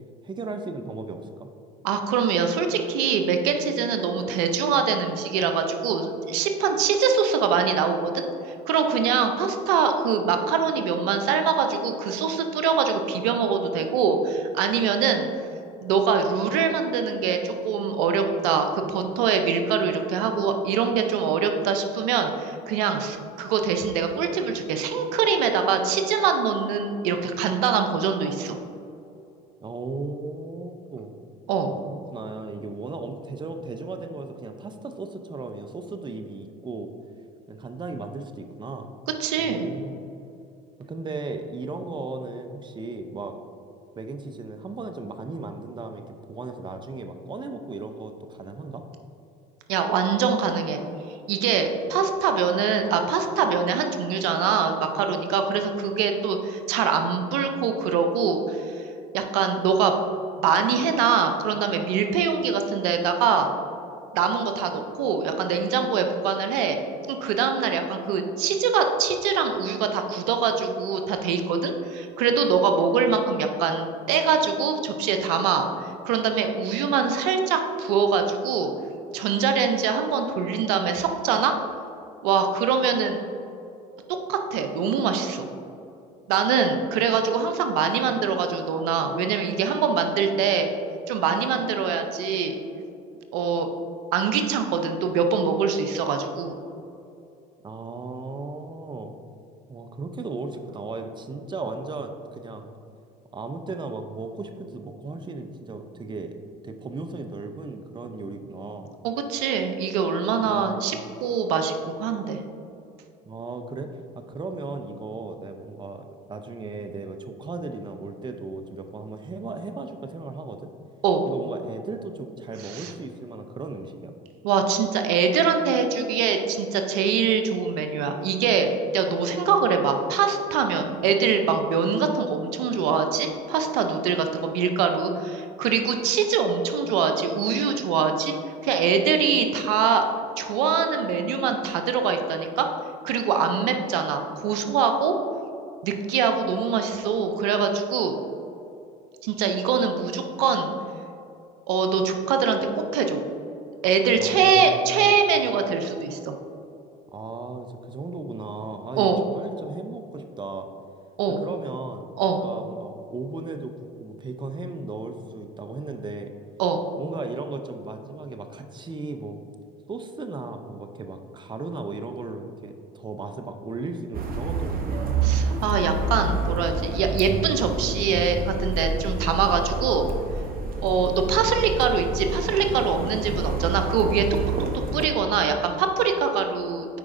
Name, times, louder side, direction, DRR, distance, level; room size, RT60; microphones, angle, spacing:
voice 1, 0.2-1.5 29.6-31.1 31.7-36.9 37.5-38.9 39.4-40.0 40.8-43.4 44.0-46.0 46.3-48.8 97.6-99.2 99.7-102.7 103.3-106.4 106.6-108.9 110.5-111.1 113.2-120.7 121.3-124.1 154.2-155.2 157.1-160.7 161.4-162.1 162.4-163.7 164.0-166.3 167.0-169.4 169.9-175.0, right 3 dB, 25° right, 7 dB, 0.6 m, -36 dB
voice 2, 1.8-15.3 15.8-28.6 31.5-31.7 39.2-39.7 49.7-50.8 51.3-58.7 59.1-60.0 60.4-63.5 64.1-66.8 67.1-78.7 79.1-81.6 82.2-83.2 84.3-85.5 86.3-90.7 91.1-92.6 93.3-93.7 94.1-96.5 109.0-112.4 121.0-121.3 122.6-122.9 124.4-138.3 138.6-140.0 140.4-142.7 143.0-145.1 145.8-148.2 149.2-150.7 151.7-153.2 153.8-156.3 159.0-159.2 161.2-161.4 162.2-162.4 166.6-166.8 175.2-180.1 180.8-184.3 184.9-186.9, right 6 dB, 80° right, 7 dB, 0.6 m, -23 dB
sound 1, 174.1-185.1, right 4 dB, 45° right, 0.8 m, -28 dB
9.3 x 4.7 x 2.5 m, 2.7 s
hypercardioid pair, 75°, 20 cm